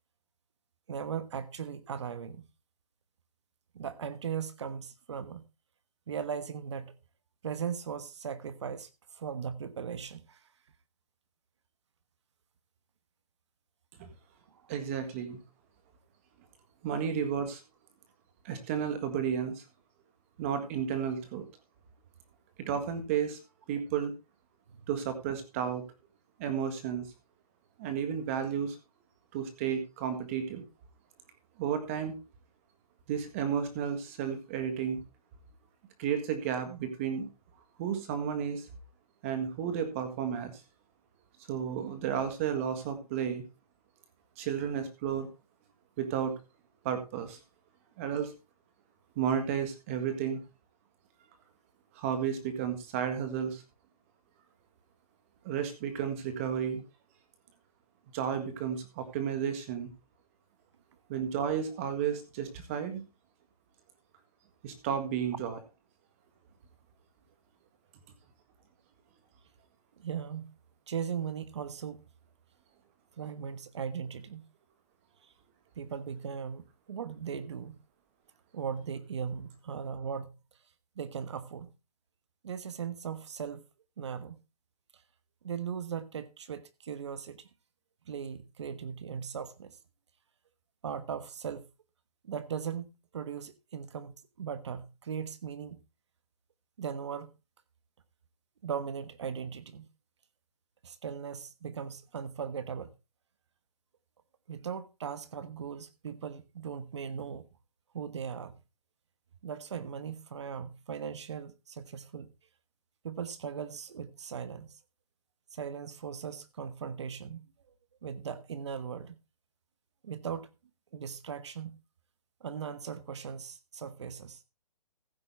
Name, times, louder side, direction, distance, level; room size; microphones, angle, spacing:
voice 1, 0.9-2.5 3.7-5.4 6.1-7.0 7.4-10.5 14.6-14.7 24.7-24.9 70.0-70.5 70.9-72.0 73.2-74.5 75.2-75.3 75.8-77.8 78.5-80.4 81.0-81.7 82.4-83.6 84.0-84.4 85.4-87.5 88.1-89.8 90.8-91.7 92.2-95.8 96.8-97.3 98.6-99.9 100.8-102.9 104.5-107.5 107.9-108.6 109.4-112.3 113.0-114.8 115.5-117.5 118.0-119.2 120.0-120.5 120.9-121.8 122.4-124.4, right 7 dB, 45° right, 1.2 m, -38 dB
voice 2, 14.7-15.4 16.8-17.6 18.4-19.6 20.4-21.4 22.6-23.4 23.7-24.1 24.9-25.8 26.4-27.1 27.8-28.8 29.3-30.6 31.6-32.2 33.1-35.0 36.0-37.3 37.8-38.7 39.2-40.5 41.5-43.4 44.4-45.3 46.0-46.4 46.8-47.4 48.0-48.3 49.1-50.4 51.9-53.6 55.4-56.8 58.1-59.9 61.1-63.0 64.6-65.6, right 8 dB, 20° right, 1.7 m, -32 dB
15.0 x 8.7 x 3.5 m
hypercardioid pair, 170°, 20 cm